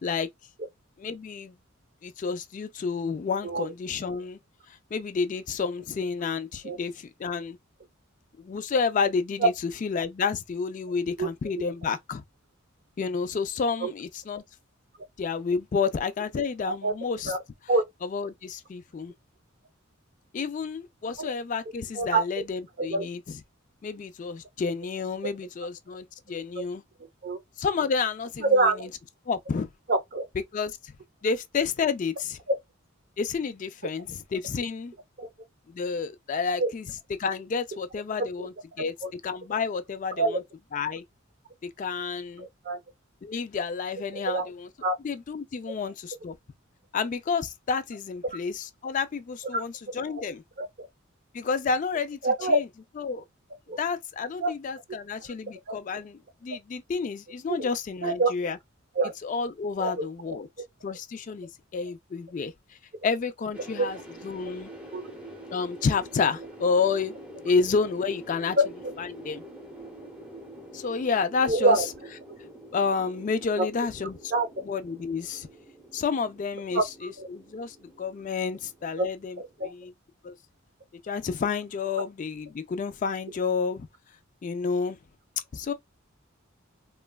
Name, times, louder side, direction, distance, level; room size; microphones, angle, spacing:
voice 1, 1.0-1.5 2.0-4.4 4.7-7.6 8.4-9.5 9.8-12.2 13.0-14.4 15.2-17.3 18.0-19.1 20.3-23.2 23.8-26.8 27.6-28.9 29.3-29.7 30.5-30.9 31.2-32.4 33.2-34.9 35.7-36.9 37.2-40.3 40.7-41.0 41.6-42.5 43.2-44.7 45.0-46.4 46.9-50.4 51.3-52.6 53.0-53.2 53.8-58.6 59.2-60.5 60.8-62.5 63.0-64.0 64.2-64.7 65.5-67.1 67.4-68.6 69.0-69.4 70.7-71.8 72.7-74.3 74.7-75.5 75.9-79.9 80.2-80.4 81.0-83.9 84.4-85.0 85.5-85.7, left 5 dB, 40° left, 0.3 m, -30 dB
voice 2, 28.4-28.8 29.9-30.3 32.5-32.6 35.2-35.3 36.6-36.7 38.4-38.5 39.0-39.1 40.2-40.4 42.4-42.8 44.1-44.5 44.8-44.9 49.5-49.6 50.6-50.9 52.2-52.6 53.7-53.8 54.4-54.5 57.5-57.7 58.0-58.3 59.0-59.1 59.8-60.3 63.8-63.9 64.9-65.1 71.4-71.9 73.6-73.7 74.3-74.5 76.7-77.3 79.0-79.1 79.4-79.7, right 2 dB, 45° right, 0.6 m, -25 dB
sound 1, 63.5-79.7, right 1 dB, 5° right, 0.7 m, -46 dB
3.0 x 2.2 x 2.2 m
head